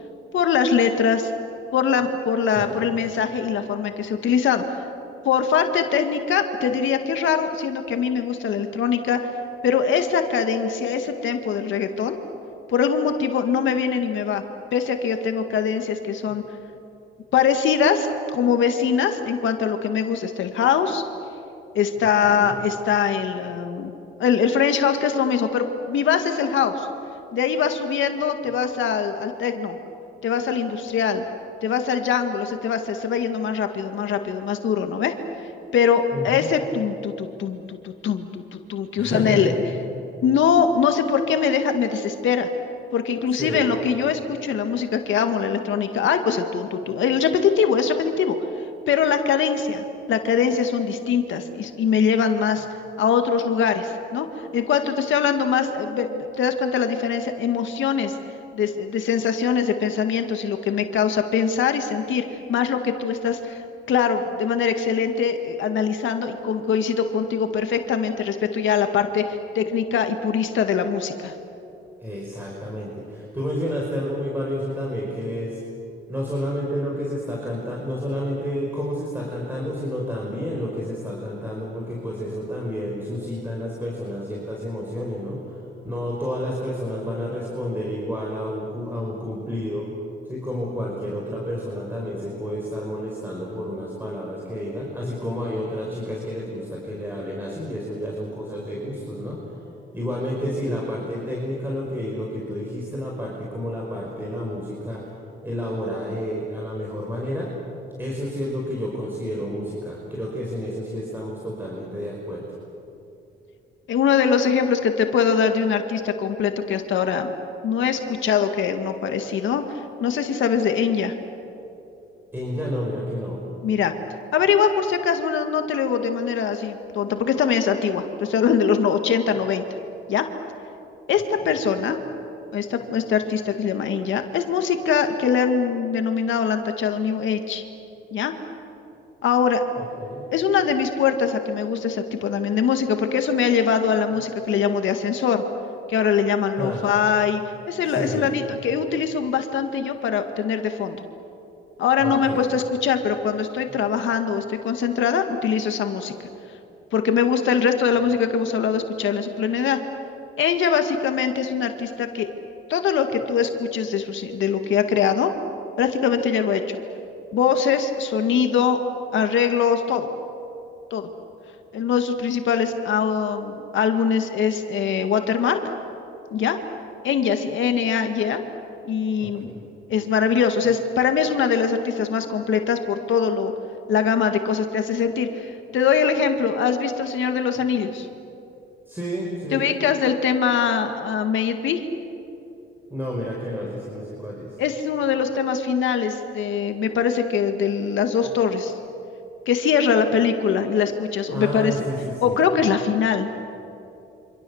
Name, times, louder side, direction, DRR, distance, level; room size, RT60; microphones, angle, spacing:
voice 1, 0.3-1.3 1.7-4.6 5.3-9.2 9.6-12.2 12.7-14.4 14.7-16.4 17.3-21.0 21.7-23.9 24.2-26.9 27.3-29.8 30.2-31.2 31.6-35.1 35.7-39.6 40.2-42.5 42.9-48.4 48.9-52.7 53.0-54.3 54.5-58.2 58.5-63.6 63.9-71.3 113.9-117.3 117.6-121.1 123.6-123.9 124.3-129.6 130.1-130.3 131.1-132.0 132.5-137.6 138.1-138.3 139.2-139.6 140.3-145.4 145.9-147.4 147.7-151.0 151.8-156.1 156.9-159.8 160.4-162.3 162.7-165.3 165.8-166.6 167.3-168.8 169.1-170.1 170.9-171.1 171.7-175.6 176.3-176.6 177.0-178.4 178.8-179.5 179.9-183.5 183.9-188.1 189.5-191.9 194.6-198.7 199.5-201.8 202.2-203.3, left 7 dB, 75° left, 6 dB, 1.9 m, -22 dB
voice 2, 2.5-2.9 22.2-22.6 36.1-36.5 39.0-39.7 43.4-43.7 72.0-75.6 76.1-85.6 85.8-89.9 90.3-99.4 99.9-105.1 105.4-107.5 108.0-112.4 122.3-123.4 131.4-131.6 139.8-140.2 146.6-146.8 147.9-148.3 152.0-152.4 179.2-179.6 188.9-189.8 192.9-194.6 201.3-202.4, equal, 10° right, -3 dB, 5.5 m, -30 dB
27.5 x 26.5 x 7.2 m, 2.8 s
cardioid pair, 90°, 20 cm